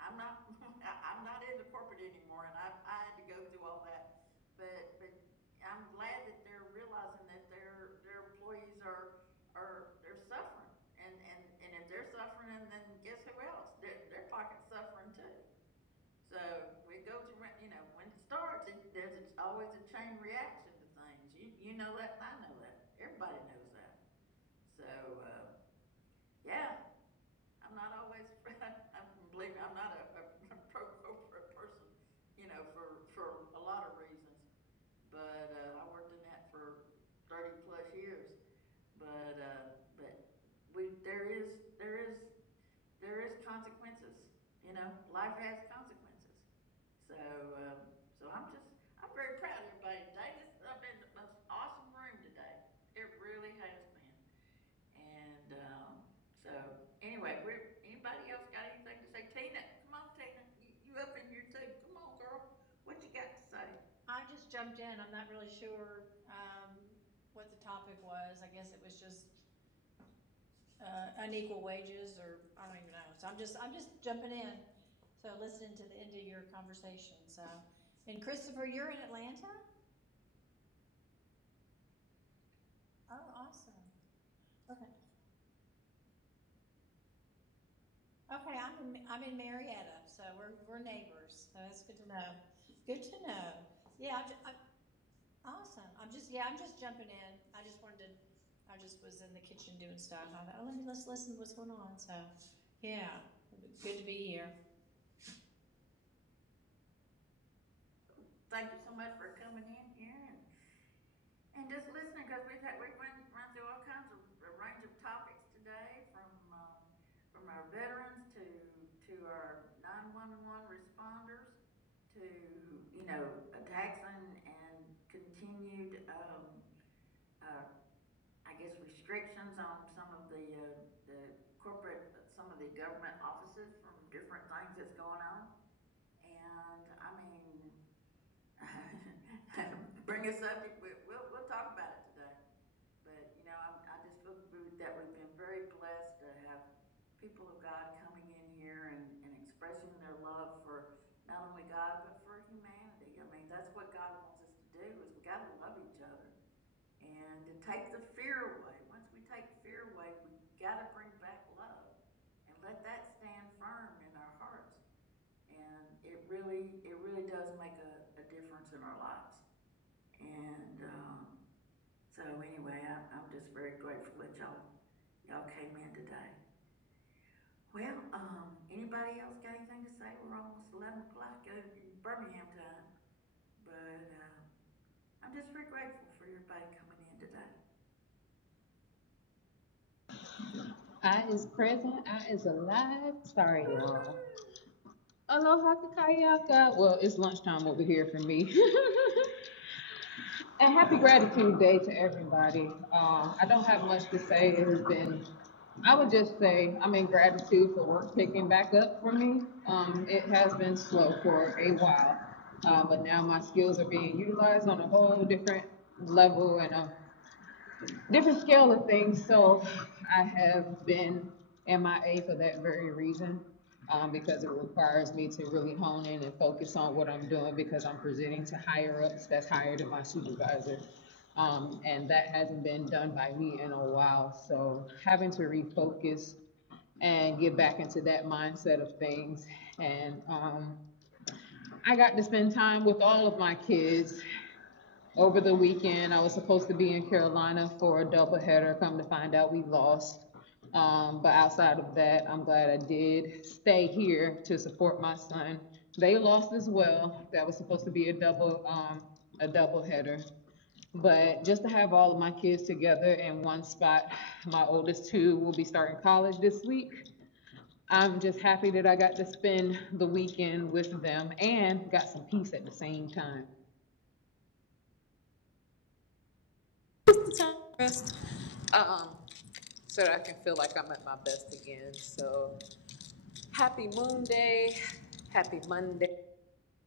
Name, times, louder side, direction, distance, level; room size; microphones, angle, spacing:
voice 1, 0.0-4.0 4.6-5.1 5.6-9.1 9.5-10.7 11.0-15.4 16.3-23.9 24.8-25.5 26.4-26.8 27.6-31.9 32.4-34.4 35.0-36.8 37.3-38.3 38.9-40.1 40.7-42.2 43.0-44.3 44.6-46.2 47.1-47.9 48.2-48.6 49.0-52.6 52.9-54.2 54.9-56.1 56.4-62.4 62.9-63.8 108.2-110.9 111.5-115.2 115.5-116.8 117.3-121.4 122.1-126.6 127.4-127.7 128.4-131.3 131.6-135.5 136.2-137.8 138.6-142.4 143.0-146.6 147.2-150.8 151.3-156.3 157.0-161.9 162.4-164.6 165.5-169.2 170.2-171.4 172.1-174.6 175.2-176.3 177.2-182.9 183.6-184.5 185.2-187.5 193.6-194.5 277.9-278.3, right 2 dB, 75° right, 2.8 m, -49 dB
voice 2, 64.1-67.0 67.3-69.4 70.0-70.1 70.7-74.9 75.2-79.6 83.1-83.9 88.3-94.5 95.4-98.2 98.7-103.3 103.5-104.6 105.2-105.4, right 1 dB, 15° right, 1.3 m, -49 dB
voice 3, 190.1-190.8 191.0-194.0 195.3-215.6 216.0-216.9 217.4-221.3 221.7-223.4 223.9-230.9 231.4-236.3 237.0-240.8 241.3-244.7 245.1-250.1 250.6-253.4 253.7-255.6 255.9-259.1 259.3-260.2 260.9-267.0 267.5-273.5 277.1-279.2 279.9-282.6 282.9-283.1 283.5-286.1, left 5 dB, 65° left, 0.5 m, -28 dB
12.0 x 11.0 x 5.2 m
head